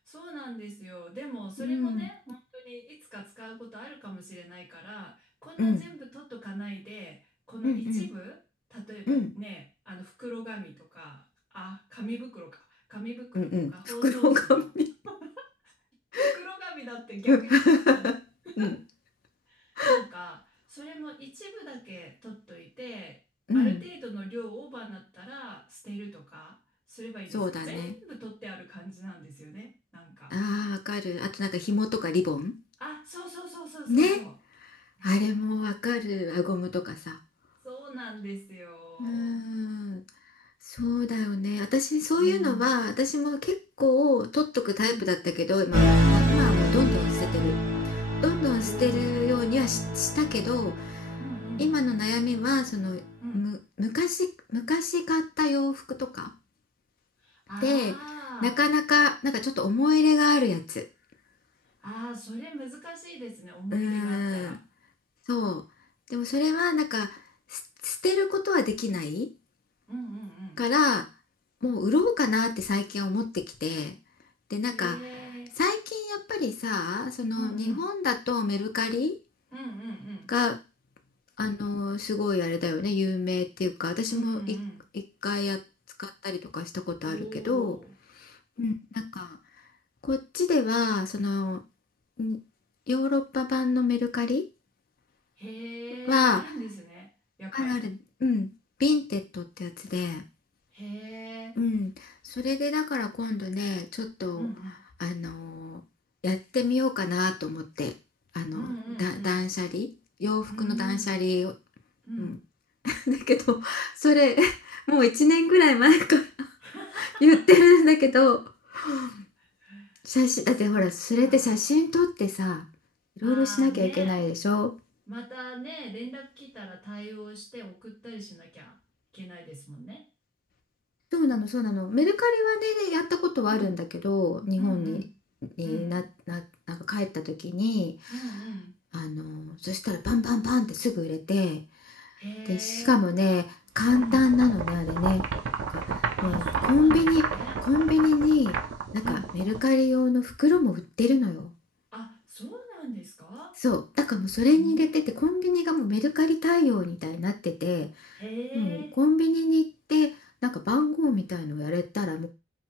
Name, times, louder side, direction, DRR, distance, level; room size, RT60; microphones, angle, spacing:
voice 1, 0.1-8.4 8.7-11.2 11.5-14.6 15.1-15.5 16.1-18.1 18.4-18.8 19.5-20.4 20.7-23.2 23.5-26.6 26.9-30.3 32.8-34.3 35.0-35.1 37.6-39.4 42.2-42.7 44.8-45.1 46.2-46.9 48.6-49.4 51.2-51.7 53.2-53.4 57.2-58.6 61.8-64.6 69.9-70.6 74.7-75.5 77.4-77.9 79.5-80.3 84.1-84.8 87.0-87.9 95.4-97.1 97.4-97.8 100.7-101.6 104.3-104.8 108.5-109.5 110.5-111.2 112.0-112.4 116.6-117.4 119.6-120.0 120.6-120.9 121.2-121.7 123.2-124.2 125.1-128.8 129.1-130.1 133.5-133.8 134.6-135.1 135.6-136.1 138.1-138.7 142.2-143.0 143.9-144.3 146.2-147.6 149.0-149.3 151.9-153.6 154.5-155.3 158.1-159.0, right 1 dB, ahead, -8 dB, 1.1 m, -40 dB
voice 2, 1.6-2.1 5.6-5.8 7.6-8.1 9.1-9.3 13.3-14.9 16.1-16.3 17.3-18.2 18.6-18.8 19.8-20.0 23.5-23.8 27.3-27.9 30.3-32.6 33.9-34.2 35.0-37.2 39.0-40.0 40.7-47.6 47.9-51.1 51.6-53.0 53.3-56.3 57.6-57.9 58.4-60.9 63.7-64.6 65.3-65.6 66.1-67.2 67.5-69.3 70.6-71.1 71.6-74.0 74.5-75.0 75.6-79.2 80.3-80.6 81.4-84.4 84.9-85.6 86.0-87.2 87.4-87.8 88.6-89.4 90.0-91.6 92.2-92.4 92.9-94.5 96.1-96.4 97.5-98.5 98.8-100.2 101.6-104.5 105.0-105.8 106.2-107.9 108.3-108.7 109.0-109.9 110.2-111.6 112.2-112.4 112.8-116.5 117.0-118.4 118.7-119.2 120.0-122.7 123.2-124.7 131.1-135.0 135.6-136.0 136.3-136.4 136.7-138.1 138.9-141.6 142.0-142.1 142.5-145.2 145.7-147.3 147.7-148.6 148.9-151.5 153.6-157.9 158.5-160.2 160.4-162.3, left 4 dB, 50° left, 7 dB, 0.4 m, -25 dB
sound 1, 45.7-52.5, equal, 40° right, 0.9 m, -26 dB
sound 2, 143.9-150.0, right 5 dB, 80° right, 0.4 m, -31 dB
2.8 x 2.2 x 2.8 m, 0.25 s
head